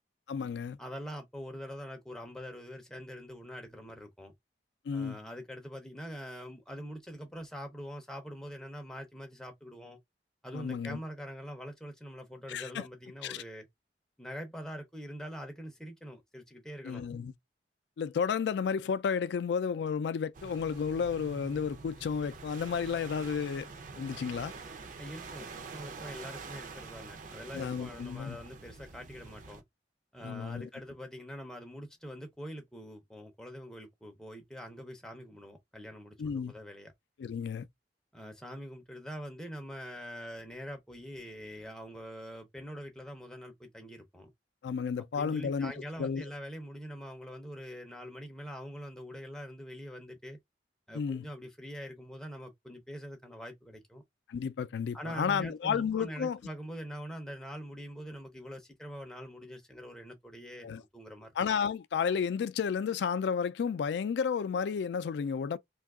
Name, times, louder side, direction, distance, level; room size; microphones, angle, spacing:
voice 1, 0.3-0.8 4.9-5.2 10.5-11.0 12.5-12.9 13.2-13.4 16.8-17.3 18.0-23.7 24.0-24.5 27.5-28.4 30.2-30.7 36.2-36.5 37.2-37.7 44.6-45.7 46.0-46.2 50.9-51.3 54.3-56.4 60.6-60.8 61.4-65.6, left 6 dB, 65° left, 0.3 m, -32 dB
voice 2, 0.8-4.3 4.9-10.0 10.4-13.7 14.2-17.0 25.0-29.6 30.1-36.9 38.1-44.3 45.1-50.4 50.9-54.0 54.9-61.3, equal, 5° left, 0.5 m, -44 dB
sound 1, 20.3-29.6, right 4 dB, 45° right, 0.5 m, -46 dB
2.7 x 2.3 x 3.5 m
head